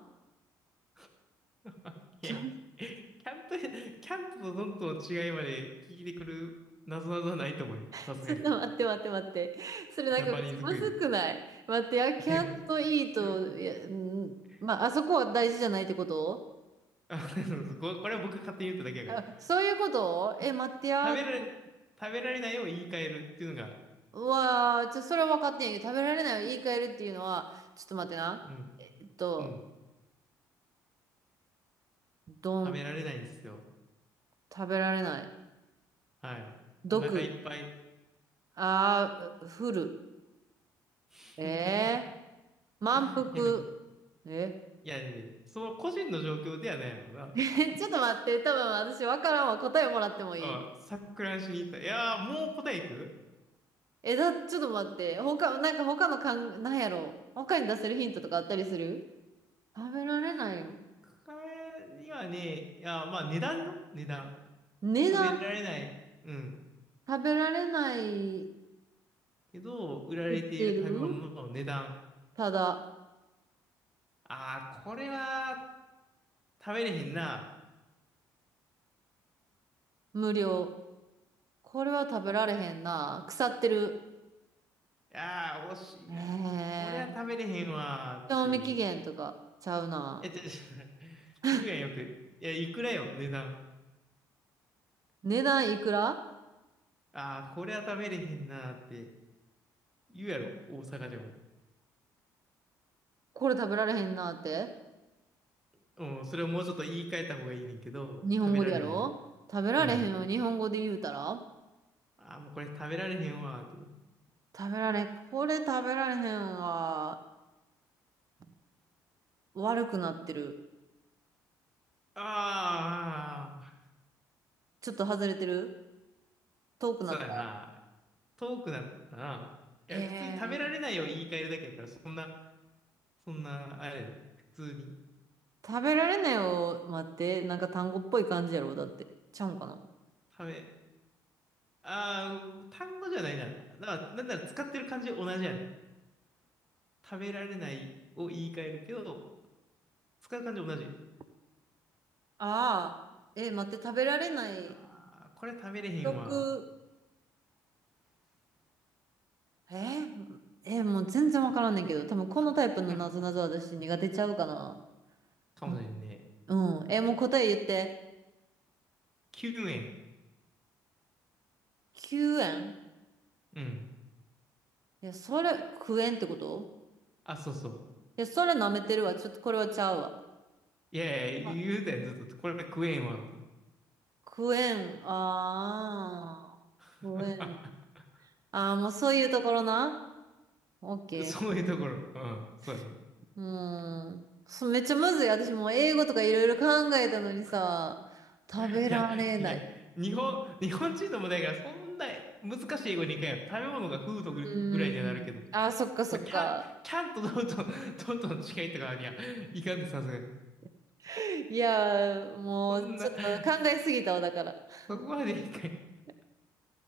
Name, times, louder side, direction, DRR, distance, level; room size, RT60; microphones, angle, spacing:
voice 1, 1.6-1.9 2.2-2.4 2.8-6.5 6.9-8.4 10.2-10.9 12.3-12.6 13.2-13.3 17.1-19.2 21.0-21.4 22.0-23.8 28.4-28.7 29.4-29.6 32.6-33.7 36.2-36.5 36.9-37.7 41.1-41.5 42.9-43.5 44.8-47.3 50.4-53.1 60.7-60.8 61.0-64.3 65.1-65.9 66.2-66.6 69.5-71.9 74.3-75.6 76.6-77.4 85.1-88.8 90.2-93.6 97.1-99.1 100.1-101.3 106.0-109.1 109.8-110.0 112.2-113.9 122.2-123.7 127.1-127.7 128.4-129.5 129.9-132.3 133.3-134.2 134.6-134.9 140.3-140.6 141.8-145.7 147.0-147.9 148.2-149.2 150.3-150.9 154.6-156.4 162.9-163.0 165.6-166.2 169.3-169.9 173.5-173.9 177.3-177.8 180.9-183.4 186.8-187.5 188.0-188.1 191.1-193.0 198.6-205.5 206.1-206.5 206.8-210.3 212.7-213.4 214.9-215.7, equal, 5° right, 3 dB, 1.8 m, -37 dB
voice 2, 7.9-14.4 14.6-16.4 19.1-19.2 19.5-21.5 24.1-28.4 28.8-29.5 32.3-32.8 34.5-35.3 36.8-37.3 38.6-39.9 41.4-42.0 42.8-43.6 44.2-44.6 47.3-50.6 54.0-59.0 59.8-60.7 64.8-65.4 67.1-68.5 70.3-71.2 72.4-72.8 80.1-80.7 81.7-84.0 86.1-87.1 88.3-89.3 89.6-90.2 91.4-91.7 95.2-96.2 103.4-104.7 108.2-109.1 109.5-111.4 114.5-117.2 119.5-120.5 124.8-125.7 126.8-127.4 129.9-130.6 135.6-138.9 139.3-139.8 152.4-153.0 153.4-154.7 156.0-156.6 159.7-160.4 160.6-164.7 165.7-165.8 166.5-167.9 172.0-172.7 175.0-176.7 178.2-180.1 181.5-181.6 184.3-186.6 187.0-187.6 188.5-190.0 190.8-191.3 193.4-194.2 194.5-198.0 198.5-199.6 204.4-205.2 205.5-206.6 211.0-212.9 213.2-215.0, right 5 dB, 35° right, 11 dB, 0.9 m, -31 dB
15.5 x 8.0 x 3.8 m, 1.0 s
figure-of-eight pair, 45°, 11 cm